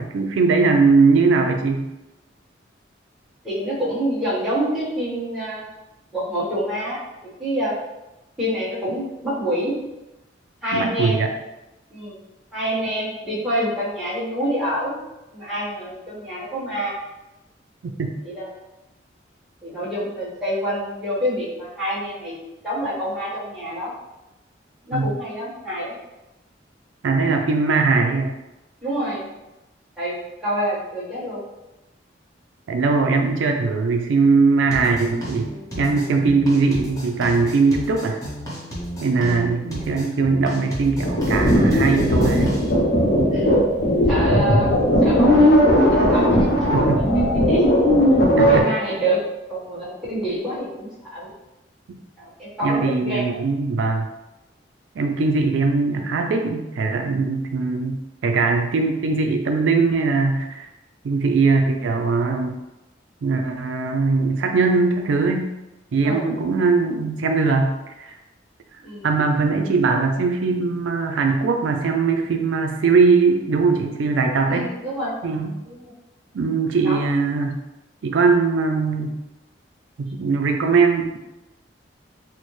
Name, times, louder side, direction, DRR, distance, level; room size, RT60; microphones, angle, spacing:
voice 1, 0.0-1.9 10.7-11.3 17.8-18.1 24.9-25.1 27.0-28.3 32.7-35.5 35.8-38.2 39.0-42.6 46.7-47.0 48.4-48.7 51.9-52.0 52.6-54.1 55.0-60.7 61.0-62.6 63.2-65.5 65.9-68.2 69.0-74.7 75.2-75.5 76.3-77.6 78.0-79.2 80.0-81.2, right 4 dB, 85° right, 3 dB, 0.4 m, -20 dB
voice 2, 3.4-5.7 6.1-7.0 7.4-7.8 8.4-9.8 10.6-11.2 11.9-12.2 12.5-14.9 15.3-16.9 18.2-18.5 19.6-22.4 22.6-23.9 24.8-25.9 28.8-29.3 30.0-30.2 30.4-31.4 39.3-39.4 43.3-43.5 44.1-44.7 45.0-47.6 48.4-49.2 49.5-51.3 52.2-53.4 66.0-66.3 68.8-69.1 74.5-75.1 75.6-75.9 76.8-77.0, equal, ahead, -11 dB, 1.3 m, -27 dB
sound 1, 34.7-42.7, equal, 20° left, 0.8 m, -33 dB
sound 2, 41.0-48.6, equal, 55° left, 0.7 m, -17 dB
4.3 x 2.1 x 3.1 m, 0.99 s
head